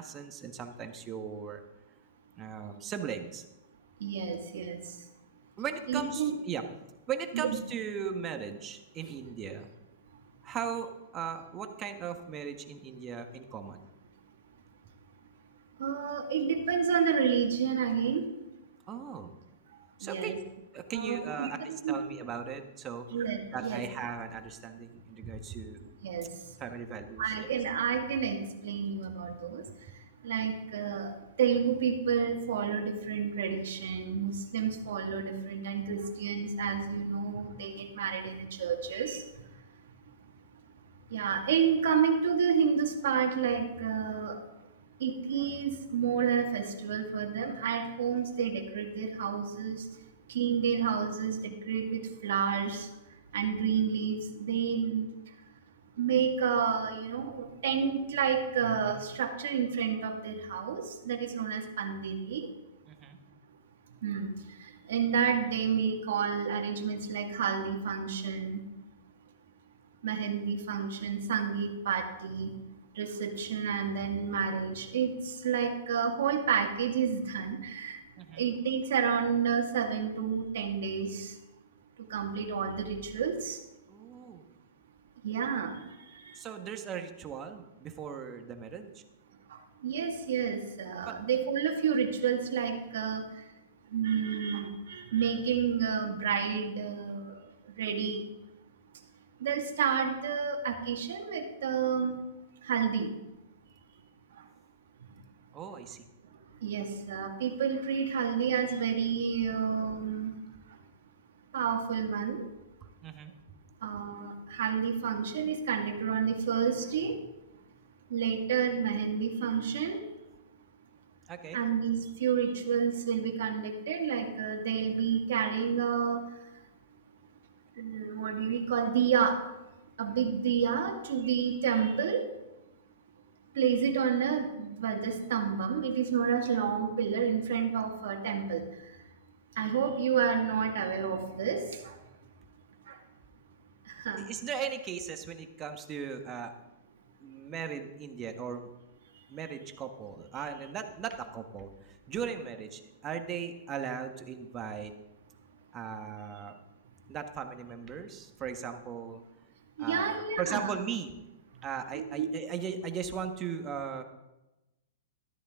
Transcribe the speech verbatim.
cousins and sometimes your um, siblings. Yes, yes. When it In, comes, in yeah, when it comes yes. to marriage in India, how, uh, what kind of marriage in India in common? Uh, it depends on the religion again. Oh, so can Yes. uh, can you Uh, uh, at least tell me about it so Yes, that I yes, have an understanding in regards to yes. family values? I can Yes. I can explain you about those. Like uh, Telugu people follow different tradition, Muslims follow different, and Christians, as you know, they get married in the churches. Yeah, in coming to the Hindus part, like uh, it is more than a festival for them. At homes, they decorate their houses, clean their houses, decorate with flowers and green leaves. They make a you know tent like uh, structure in front of their house that is known as pandiri. Mm-hmm. Hmm. In that, they make all arrangements like haldi function, mehendi function, sangeet party, reception, and then marriage. It's like a whole package is done. Mm-hmm. It takes around uh, seven to ten days to complete all the rituals. Oh, Yeah. so there's a ritual before the marriage, Yes, yes. Uh, but they follow a few rituals like uh, mm, making a bride uh, ready. They'll start the occasion with um haldi. oh, I see. Yes, uh, people treat haldi as very um, powerful one. Mm-hmm. Uh, haldi function is conducted on the first day. Later, mehendi function, Okay. and these few rituals will be conducted. Like uh, they'll be carrying a mm, what do we call diya, a big diya to the temple. Place it on a Dvajastambham. It is known as long pillar in front of a temple. I hope you are not aware of this. Is there any cases when it comes to uh, married Indian or marriage couple, uh, not not a couple, during marriage, are they allowed to invite uh, not family members? For example, uh, Yeah, for example, yeah. me, uh, I, I, I, I ju- I just want to uh,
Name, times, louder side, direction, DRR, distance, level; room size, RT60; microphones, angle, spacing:
voice 1, 0.0-1.6 2.4-3.4 5.6-6.7 7.1-9.7 10.4-13.8 18.9-19.3 20.0-20.3 20.7-23.1 23.5-25.8 26.6-27.5 62.9-63.2 78.2-78.4 83.9-84.5 86.3-89.0 91.0-91.2 105.5-106.0 112.8-113.3 121.3-121.6 144.1-146.5 147.2-148.7 149.3-154.9 155.7-156.5 157.1-159.2 159.8-161.1 161.6-164.0, right 7 dB, 30° right, 7 dB, 1.5 m, -38 dB
voice 2, 4.0-4.8 5.9-6.3 7.3-7.6 15.8-18.3 20.0-20.4 20.9-22.0 23.1-23.8 26.0-26.3 27.2-28.4 28.6-29.6 30.2-39.2 41.1-44.4 45.0-49.8 50.3-52.9 53.3-55.1 56.0-62.5 64.0-64.3 64.9-68.6 70.0-72.5 73.0-75.2 75.4-78.0 78.4-81.3 82.1-83.6 85.2-85.9 86.3-86.4 89.8-93.3 93.9-97.3 97.8-98.2 99.4-102.2 102.7-103.1 106.6-110.4 111.5-112.5 113.8-117.2 118.1-120.0 121.5-126.2 127.8-129.4 130.0-132.2 133.6-138.6 139.6-141.9 142.9-143.0 144.0-144.3 159.8-160.7 161.9-162.3, right 7 dB, 70° right, 4 dB, 2.0 m, -30 dB
13.5 x 13.0 x 3.7 m, 0.97 s
hypercardioid pair, 125°, 0 cm